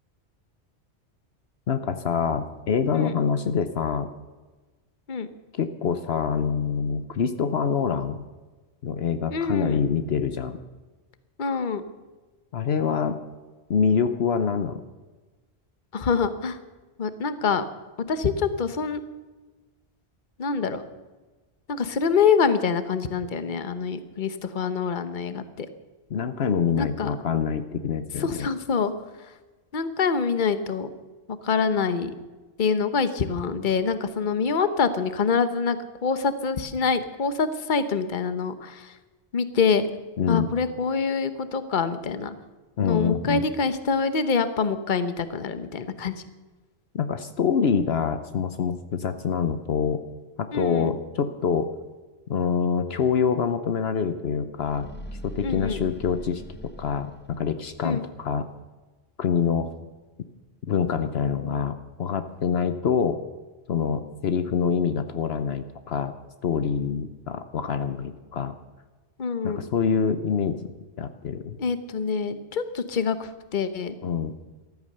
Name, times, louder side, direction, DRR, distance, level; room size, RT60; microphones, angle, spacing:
voice 1, 1.7-4.1 5.5-8.2 8.8-10.6 12.5-13.2 13.7-14.8 26.1-28.5 40.2-40.5 42.8-43.4 46.9-50.0 50.4-51.7 52.3-54.9 55.2-56.4 56.8-58.5 59.2-59.7 60.7-63.2 63.7-66.1 66.4-68.5 69.4-70.6 71.0-71.6 74.0-74.3, left 6 dB, 70° left, 10 dB, 1.1 m, -25 dB
voice 2, 9.3-9.8 11.4-11.8 15.9-16.6 17.0-17.6 18.1-19.0 20.4-20.8 21.7-25.7 26.8-27.1 28.2-28.9 29.2-29.3 29.7-30.9 31.4-32.1 32.6-39.0 39.3-39.9 40.3-42.3 42.8-46.2 50.5-50.9 55.4-55.8 57.8-58.1 69.2-69.6 71.6-73.9, left 5 dB, 50° left, 11 dB, 1.1 m, -25 dB
sound 1, 54.5-57.8, equal, 10° left, 1.3 m, -40 dB
14.5 x 13.0 x 6.7 m, 1.2 s
omnidirectional pair, 1.1 m